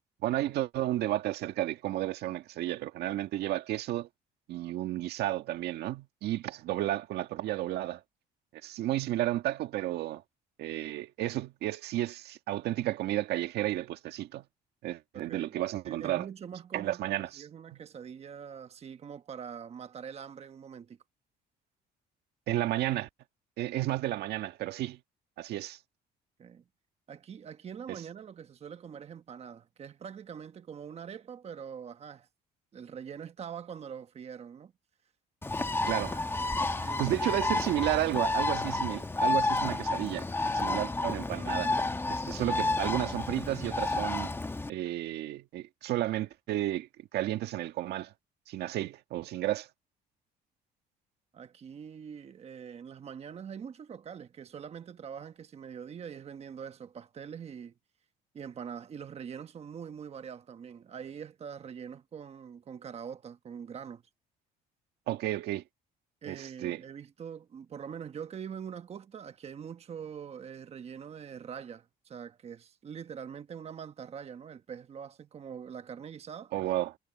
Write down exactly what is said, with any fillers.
Bueno, hay todo un debate acerca de cómo debe ser una quesadilla, pero generalmente lleva queso y un guisado también, ¿no? Y pues dobla, con la tortilla doblada. Es muy similar a un taco, pero eh, eso es, sí es auténtica comida callejera y de puestecito, eh, Ok. de lo que vas a Es encontrar mucho más en las cómodo si es mañanas. una quesadilla así como para matar el hambre en un momentico. En la mañana, eh, es más de la mañana, pero sí, así es. Ok. Aquí, aquí en la Es, mañana lo que se suele comer es empanada, que es prácticamente como una arepa, pero ajá, es- el relleno estaba cuando lo frieron, ¿no? claro. Pues de hecho debe ser similar a algo, algo así, simi- algo así es una quesadilla, similar a una empanada. Este, solo que algunas son fritas y otras son eh, eh, solamente calientes en el comal, sin aceite o sin grasa. Aquí eh, en las mañanas hay muchos locales que solamente trabajan que si mediodía y es vendiendo eso, pasteles y, y empanadas. Y los rellenos son muy, muy variados también. Hay hasta rellenos con, con caraotas, con granos. Ok, ok. Eh, he Este, visto, por lo menos yo que vivo en una costa, aquí hay mucho eh, relleno de raya, o sea, que es literalmente una mantarraya, ¿no? El pez lo hace como la carne guisada oh, wow.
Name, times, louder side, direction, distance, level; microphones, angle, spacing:
voice 1, 0.2-4.1 4.5-8.0 8.6-10.2 10.6-14.4 14.8-16.3 16.7-17.5 22.5-23.1 23.6-25.0 25.4-25.8 27.9-28.0 35.9-36.2 36.8-41.7 42.1-44.3 44.7-48.1 48.5-49.7 65.1-65.6 66.3-66.8 76.5-77.0, right 14 dB, 75° right, 1.7 m, -32 dB
voice 2, 15.1-15.5 15.8-21.0 26.4-26.6 27.1-32.3 32.7-34.7 36.8-37.2 51.3-57.7 58.3-64.0 66.2-76.5, right 7 dB, 40° right, 1.1 m, -44 dB
Bird, 35.4-44.7, left 2 dB, 15° left, 1.2 m, -31 dB
cardioid pair, 110°, 17 cm